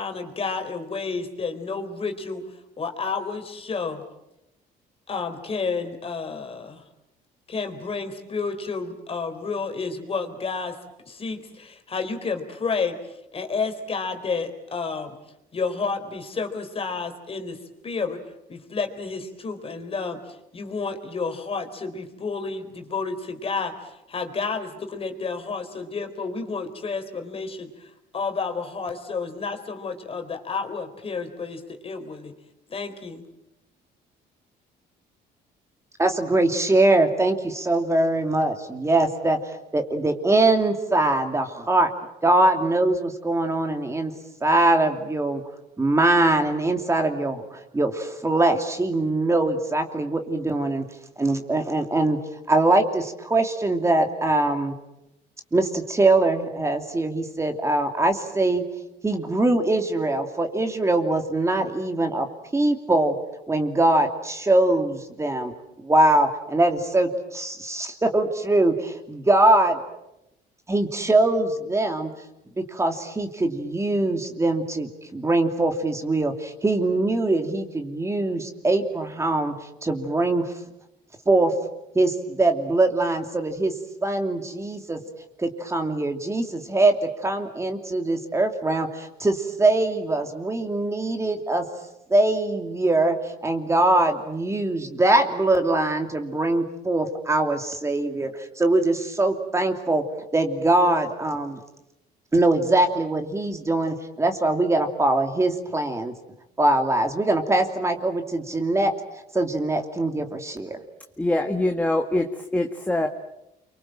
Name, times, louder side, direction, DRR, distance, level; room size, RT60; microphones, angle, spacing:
voice 1, 0.0-2.4 2.8-4.0 5.1-6.8 7.5-10.8 11.1-13.0 13.3-15.2 15.5-17.6 17.8-18.2 18.5-32.3 32.7-33.2, left 4 dB, 35° left, 6 dB, 4.0 m, -30 dB
voice 2, 36.0-41.9 42.2-44.1 44.4-45.4 45.8-50.9 51.2-52.2 52.5-54.7 55.5-58.6 59.0-62.3 62.5-63.1 63.5-65.5 65.8-69.8 70.7-72.1 72.6-80.5 81.3-81.5 81.9-83.7 84.0-85.0 85.4-87.0 87.2-91.7 92.1-100.0 100.3-101.6 102.3-106.1 106.6-108.9 109.3-110.8, right 2 dB, 15° right, 5 dB, 2.8 m, -22 dB
voice 3, 111.2-113.1, left 1 dB, 10° left, 4 dB, 1.8 m, -24 dB
29.5 x 24.5 x 7.6 m, 0.88 s
cardioid pair, 110°, 17 cm